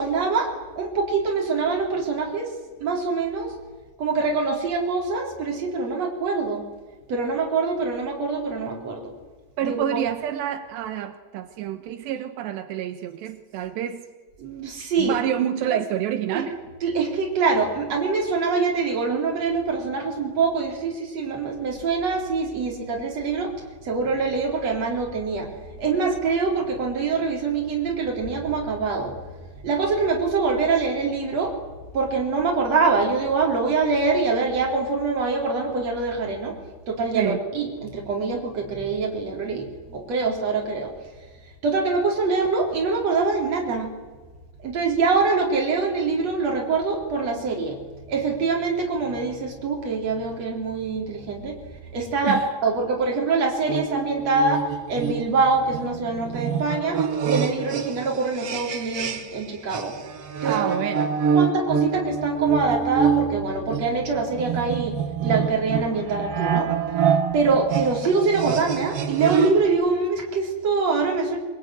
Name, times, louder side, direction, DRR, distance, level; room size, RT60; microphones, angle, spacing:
voice 1, 0.0-2.5 2.8-3.5 4.0-6.6 7.1-9.1 9.6-10.0 14.4-15.2 15.6-15.8 16.3-16.4 16.8-23.5 23.8-25.5 25.8-29.1 29.6-31.5 31.9-36.6 36.9-40.9 41.6-43.9 44.6-47.8 48.1-51.6 51.9-60.0 60.4-60.6 61.3-65.0 65.2-66.7 67.3-71.4, right 4 dB, 40° right, 1 dB, 5.1 m, -24 dB
voice 2, 9.6-14.0 15.0-16.6 37.1-37.4 52.2-52.5 60.4-61.2, right 10 dB, 85° right, 8 dB, 3.3 m, -28 dB
sound 1, 53.7-59.4 59.7-69.7, right 7 dB, 65° right, 1.4 m, -26 dB
25.0 x 21.0 x 9.5 m, 1.4 s
omnidirectional pair, 4.9 m